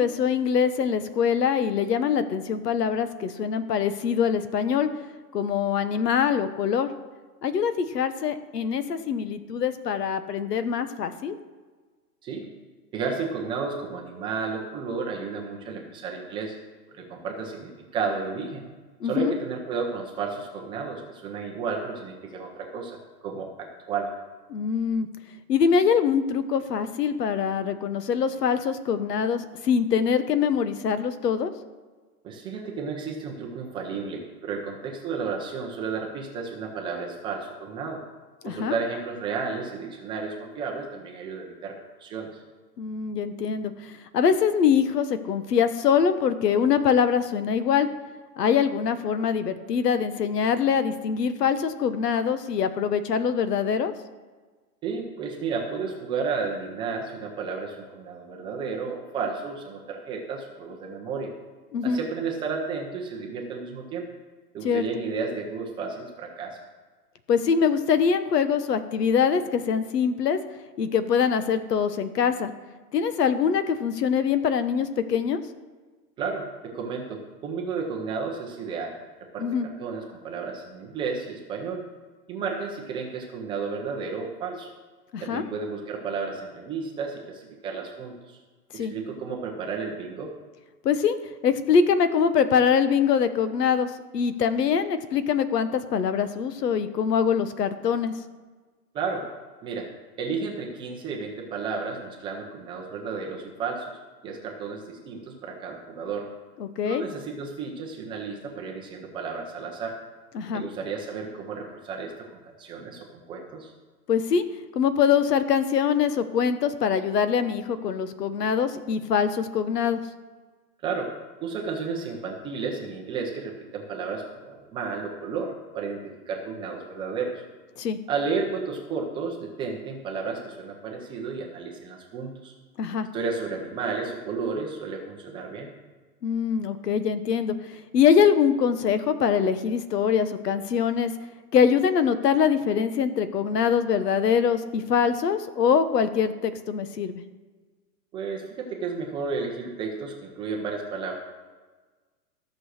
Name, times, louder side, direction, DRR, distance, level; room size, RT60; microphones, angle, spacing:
voice 1, 0.0-4.9 5.3-6.9 7.4-11.4 19.0-19.3 24.5-25.1 25.5-31.5 38.4-38.7 42.8-43.7 44.1-47.9 48.4-53.9 61.7-62.0 64.6-64.9 67.3-70.4 70.8-72.5 72.9-75.4 79.4-79.7 85.1-85.4 88.7-88.9 90.8-91.2 91.4-98.1 106.6-107.0 110.3-110.6 114.1-114.4 114.7-120.0 127.8-128.0 132.8-133.1 136.2-137.5 137.9-141.1 141.5-147.2, left 7 dB, 70° left, 12 dB, 1.2 m, -23 dB
voice 2, 12.9-16.6 16.9-18.7 19.0-24.1 32.2-38.0 38.4-42.3 54.8-61.3 61.8-64.1 64.5-66.6 76.2-78.9 79.3-81.8 82.3-84.7 85.2-88.4 88.7-90.3 98.9-99.3 99.6-99.9 100.2-104.0 104.2-106.3 106.8-110.0 110.5-113.7 120.8-121.1 121.4-127.4 128.1-132.5 133.1-135.7 148.1-151.1, right 5 dB, 10° right, 0 dB, 0.7 m, -32 dB
14.0 x 6.4 x 6.5 m, 1.4 s
hypercardioid pair, 155°, 49 cm